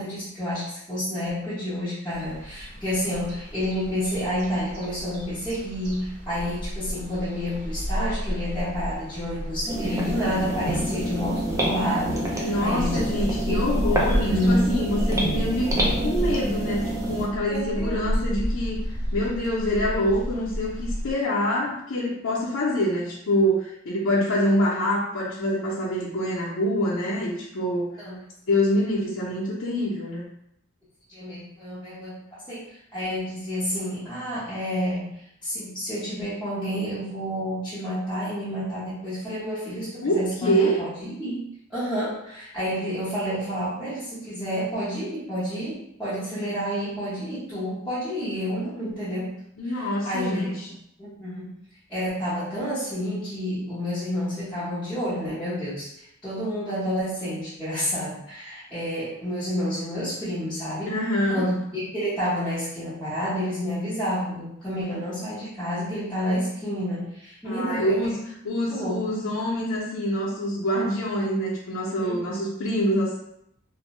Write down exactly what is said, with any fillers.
disso, que eu acho que se fosse na época de hoje, cara, porque assim, ó, ele me perse... aí tá, ele começou a me perseguir, aí, tipo assim, quando eu ia pro estágio, que eu ia até a parada de ônibus, ele do nada aparecia de moto do meu lado. Nossa, aí, gente, que horror! E, tipo assim, você teve com medo, né? Com aquela insegurança de que, meu Deus, ele é louco, não sei o que esperar que ele possa fazer, né? Tipo, ele pode fazer um barraco, pode te fazer passar vergonha na rua, né? E, tipo, então, Deus me livre, isso é muito terrível, né? esse dia mesmo foi uma vergonha que eu passei. Aí ele dizia assim, ah, é, se, se eu tiver com alguém, eu vou te matar e me matar depois. Eu falei, meu filho, se tu quiser O se matar, quê? pode ir. Aham. Aí ele- eu falei, eu falava pra ele, se quiser, pode ir, pode ir, pode acelerar aí, pode ir, tu pode ir, eu não, entendeu? Nossa, Aí, gente. uhum, era, tava tão assim que os meus irmãos ficavam de olho, né? Meu Deus, todo mundo adolescente, engraçado. É, meus irmãos e meus primos, sabe? Quando Aham. via que ele tava na esquina parado, eles me avisavam, Camila, não sai de casa que ele tá na esquina. Menina, Ai, eu me os, senti muito os, louca. os homens, assim, nossos guardiões, né? Tipo, nosso, nossos primos,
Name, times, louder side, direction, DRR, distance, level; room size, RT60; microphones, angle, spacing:
voice 1, 0.0-13.1 13.5-13.7 14.0-14.7 17.4-18.0 28.0-28.2 31.1-49.4 49.7-50.5 51.0-51.5 51.9-61.0 61.3-68.0 68.7-69.0 72.0-72.2, equal, 5° left, -15 dB, 0.9 m, -29 dB
sound 1, 2.1-21.1, equal, 50° right, 0.7 m, -32 dB
sound 2, 9.7-17.3, right 1 dB, 15° right, 0.4 m, -28 dB
voice 2, 12.4-18.8 19.1-28.1 28.5-30.2 40.0-40.8 49.6-50.7 60.9-61.4 67.4-73.2, equal, 70° left, -8 dB, 0.6 m, -25 dB
2.6 x 2.1 x 3.0 m, 0.76 s
head